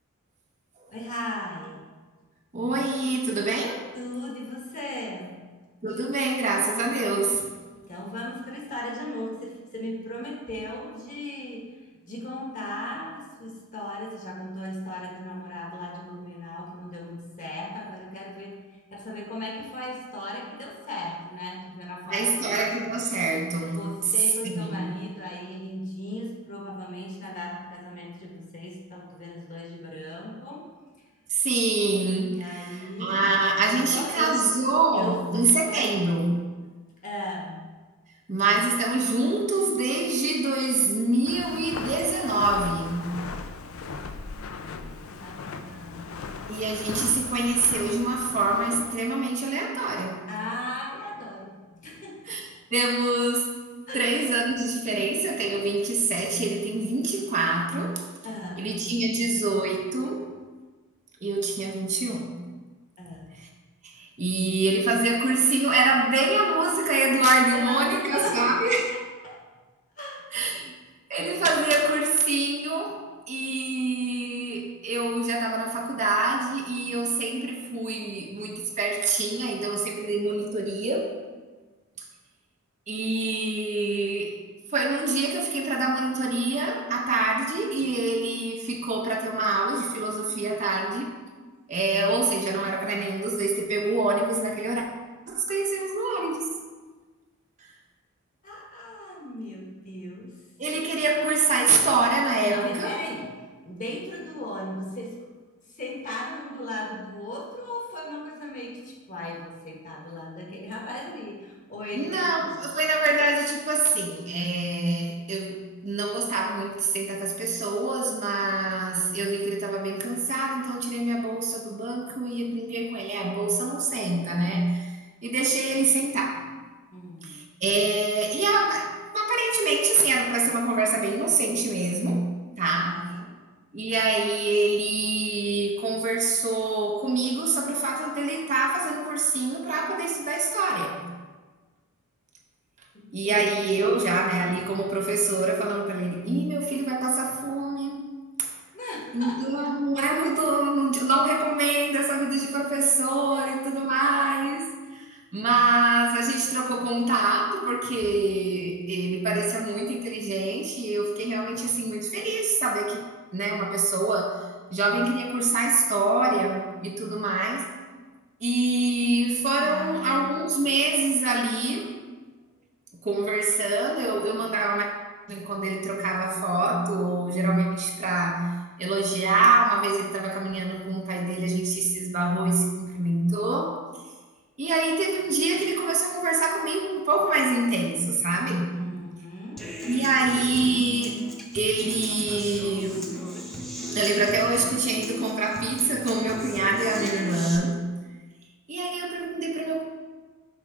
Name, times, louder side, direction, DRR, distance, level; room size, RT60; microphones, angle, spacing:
voice 1, 0.9-1.8 3.9-5.4 7.7-11.7 12.0-22.6 23.7-30.7 32.3-33.3 33.6-34.4 34.9-36.0 37.0-37.7 44.6-46.4 50.3-52.4 53.9-54.2 54.9-55.0 58.2-59.1 63.0-63.4 67.5-69.4 70.0-70.2 98.4-100.4 102.4-105.2 105.7-112.8 126.9-127.4 132.6-133.4 142.9-143.5 148.7-149.7 150.3-150.5 153.3-153.8 169.6-170.2 188.7-189.7 190.2-190.8, left 1 dB, 35° left, -1 dB, 1.2 m, -37 dB
voice 2, 2.5-3.9 5.8-7.5 22.1-23.9 24.5-24.9 31.3-36.4 38.3-43.1 46.5-50.3 52.3-53.6 53.9-58.1 58.6-60.3 61.2-62.4 63.8-68.8 70.3-70.7 71.1-81.1 82.9-84.4 84.7-91.2 91.7-94.8 95.3-96.5 100.6-102.9 111.9-125.0 125.2-126.4 127.2-132.2 132.6-133.0 133.7-141.0 143.1-148.1 149.1-163.0 163.3-164.4 164.7-167.7 168.4-171.9 173.0-174.9 175.3-178.5 178.8-183.8 184.6-188.8 189.9-191.2 191.5-193.1 193.9-197.8 198.7-199.8, right 3 dB, 35° right, 1 dB, 0.7 m, -25 dB
Walk footsteps, 41.3-48.9, left 4 dB, 65° left, 0.4 m, -37 dB
Human voice / Acoustic guitar, 189.6-197.6, left 1 dB, ahead, 0.7 m, -36 dB
6.2 x 4.3 x 4.7 m, 1.3 s
head